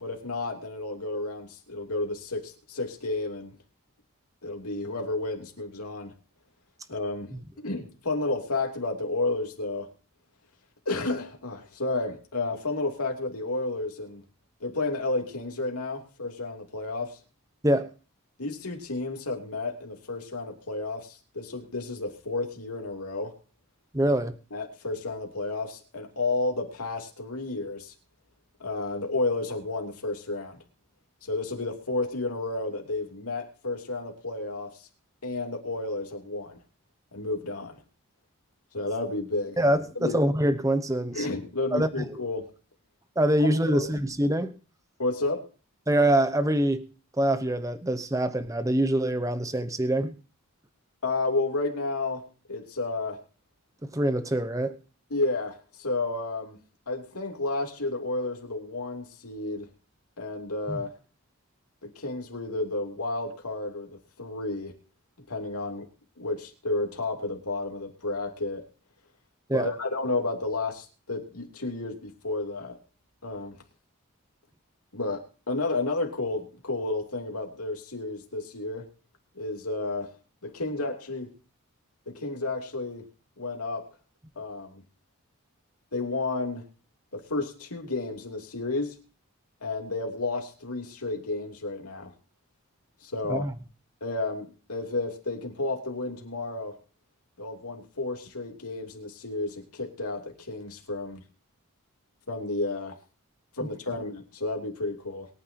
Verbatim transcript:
But if not, then it'll go around. It'll go to the sixth sixth game, and it'll be whoever wins moves on. Um, fun little fact about the Oilers, though. oh, sorry. Uh, fun little fact about the Oilers, and they're playing the L A Kings right now, first round of the playoffs. Yeah. These two teams have met in the first round of playoffs. This was, this is the fourth year in a row. Really? At first round of the playoffs, and all the past three years, uh, the Oilers have won the first round. So this will be the fourth year in a row that they've met first round of the playoffs, and the Oilers have won and moved on. So that would be big. Yeah, that's that's a weird coincidence. That would be pretty cool. Are they usually the same seeding? What's up? Like, uh, every playoff year that this happened, are they usually around the same seeding? Uh, well, right now it's uh, the three and the two, right? Yeah. So um, I think last year the Oilers were the one seed, and uh, hmm. the Kings were either the wild card or the three, depending on which they were top or the bottom of the bracket. Yeah. But I don't know about the last the two years before that. Um, but another another cool cool little thing about their series this year is uh, the Kings actually the Kings actually went up. Um, they won the first two games in the series, and they have lost three straight games right now. So. Oh. Um, if if they can pull off the win tomorrow, they'll have won four straight games in the series and kicked out the Kings from from the uh, from the tournament. So that'd be pretty cool.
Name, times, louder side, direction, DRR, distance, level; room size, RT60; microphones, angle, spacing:
voice 1, 0.0-3.6 4.4-6.1 6.9-7.3 7.6-9.9 10.8-14.2 14.6-17.2 18.4-23.3 24.5-27.9 28.6-30.6 31.2-34.7 35.2-36.6 37.1-37.7 38.7-39.6 40.0-40.2 41.1-42.5 43.7-43.9 45.0-45.4 51.0-52.2 52.5-53.2 55.1-56.6 56.9-59.7 60.2-60.9 61.8-63.9 64.2-64.7 65.3-65.9 66.2-68.6 69.5-72.8 73.2-73.6 74.9-78.9 79.3-80.1 80.4-81.3 82.1-83.0 83.4-83.9 84.4-84.8 85.9-86.6 87.1-88.9 89.6-92.1 93.0-93.4 94.0-96.7 97.4-101.2 102.3-102.9 103.6-105.3, left 2 dB, 90° left, 2 dB, 2.9 m, -31 dB
voice 2, 23.9-24.3 39.6-41.3 41.7-41.9 43.2-44.5 45.9-46.8 47.2-50.1 53.8-54.7 60.7-60.8 69.5-69.7 93.3-93.5, right 1 dB, 15° right, 11 dB, 0.8 m, -24 dB
23.0 x 9.5 x 2.8 m, 0.37 s
head